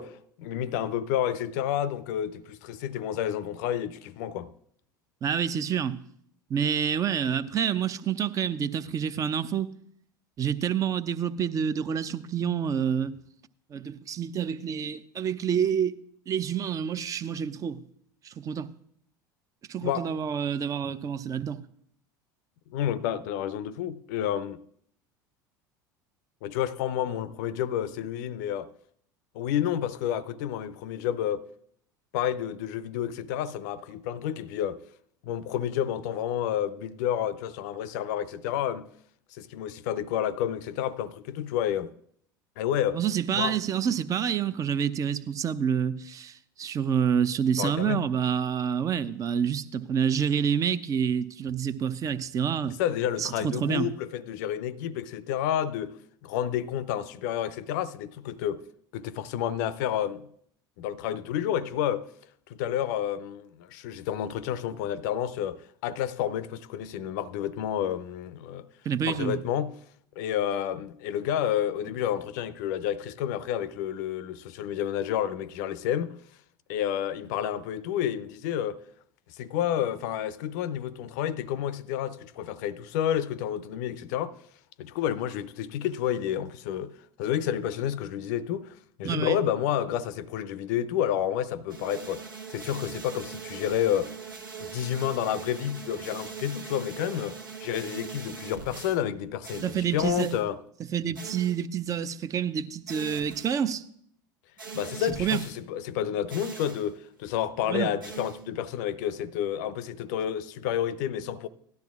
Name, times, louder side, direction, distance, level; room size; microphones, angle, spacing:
voice 1, 0.0-4.5 19.8-20.1 22.7-24.6 26.4-28.7 29.3-31.4 32.1-34.8 35.2-38.9 39.3-41.9 42.6-43.0 43.3-43.6 47.6-48.1 52.8-58.6 58.9-60.3 60.8-62.1 62.5-68.7 69.0-69.7 70.2-76.1 76.7-78.8 79.3-84.3 84.8-92.2 92.5-94.2 94.6-100.6 104.7-111.5, left 10 dB, 60° left, 0.5 m, -30 dB
voice 2, 5.2-6.0 6.5-9.7 10.4-13.1 13.7-16.0 16.3-17.8 18.2-18.7 19.7-21.6 42.9-52.8 53.2-53.9 68.8-69.4 89.0-89.4 99.6-100.4 100.9-103.8 105.0-105.4 107.7-107.9, right 8 dB, 30° right, 0.6 m, -28 dB
sound 1, 91.7-99.0 99.4-100.4 101.2-101.7 102.9-103.6 104.6-105.6 106.3-106.9 108.0-108.5, right 5 dB, 85° right, 0.9 m, -41 dB
16.5 x 12.0 x 2.4 m
figure-of-eight pair, 75°, 11 cm